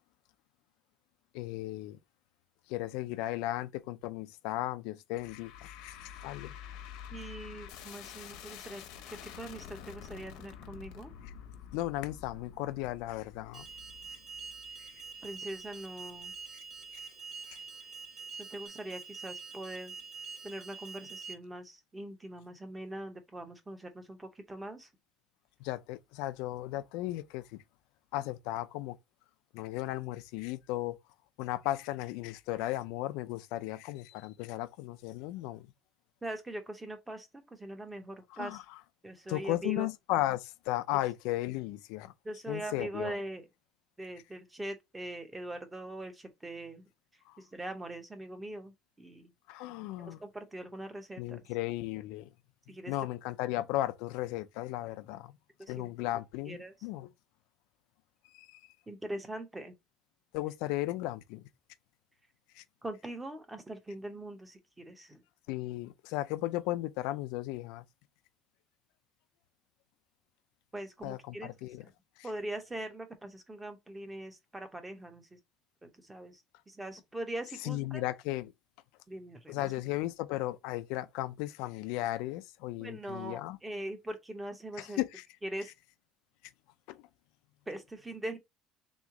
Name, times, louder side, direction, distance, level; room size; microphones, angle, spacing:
voice 1, 1.3-2.0 2.7-6.5 11.7-13.7 14.8-14.9 16.5-16.6 16.9-17.0 17.5-17.6 25.6-27.6 28.1-29.0 29.5-31.0 31.4-35.7 38.3-38.8 39.3-42.1 42.5-43.2 47.3-47.4 49.5-50.2 51.2-52.3 52.7-55.3 55.7-57.1 58.2-58.6 60.3-61.5 62.5-62.6 65.5-67.8 71.0-71.9 72.2-72.3 77.6-78.5 79.5-83.6 84.8-85.3 86.9-87.0, left 16 dB, 85° left, 0.4 m, -35 dB
sound 1, 5.1-16.4, left 9 dB, 70° left, 0.8 m, -49 dB
voice 2, 7.1-11.1 15.2-16.3 18.4-20.0 20.4-24.9 36.2-38.6 39.0-39.9 42.2-43.5 44.0-46.8 47.4-49.3 49.7-51.4 52.7-52.9 55.6-55.9 56.5-56.7 58.9-59.7 62.8-65.2 70.7-71.5 71.8-71.9 72.2-75.4 75.8-78.0 79.1-79.7 82.8-85.0 85.5-85.7 87.7-88.4, right 1 dB, 10° right, 0.7 m, -42 dB
Alarm, 13.5-21.3, right 5 dB, 35° right, 1.5 m, -46 dB
3.6 x 3.1 x 3.6 m
cardioid pair, 180°, 0 cm